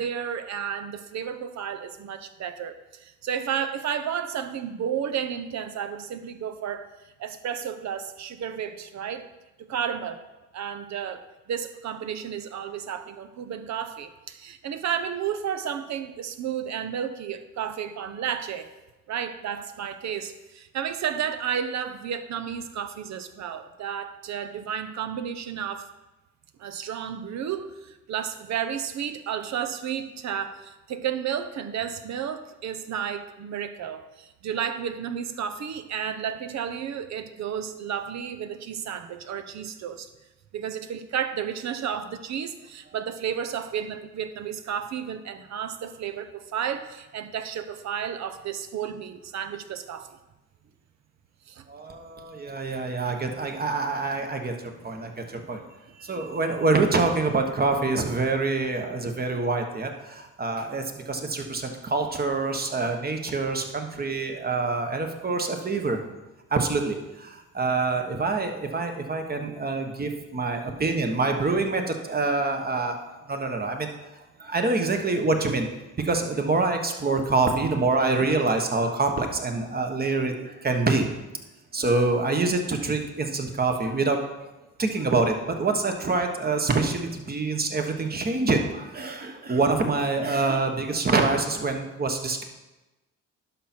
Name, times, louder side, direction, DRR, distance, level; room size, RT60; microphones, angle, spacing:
voice 1, 0.0-6.9 7.2-9.3 9.6-10.2 10.5-11.2 11.5-18.7 19.1-25.9 26.6-40.1 40.5-50.1 51.5-51.6 55.9-56.4, right 8 dB, 65° right, 10 dB, 0.8 m, -32 dB
voice 2, 51.7-54.6 54.8-55.6 56.1-66.0 66.5-73.9 74.4-81.1 81.7-84.2 84.8-92.4, right 3 dB, 30° right, 4 dB, 1.3 m, -26 dB
11.0 x 5.9 x 4.4 m, 1.1 s
cardioid pair, 90°, 30 cm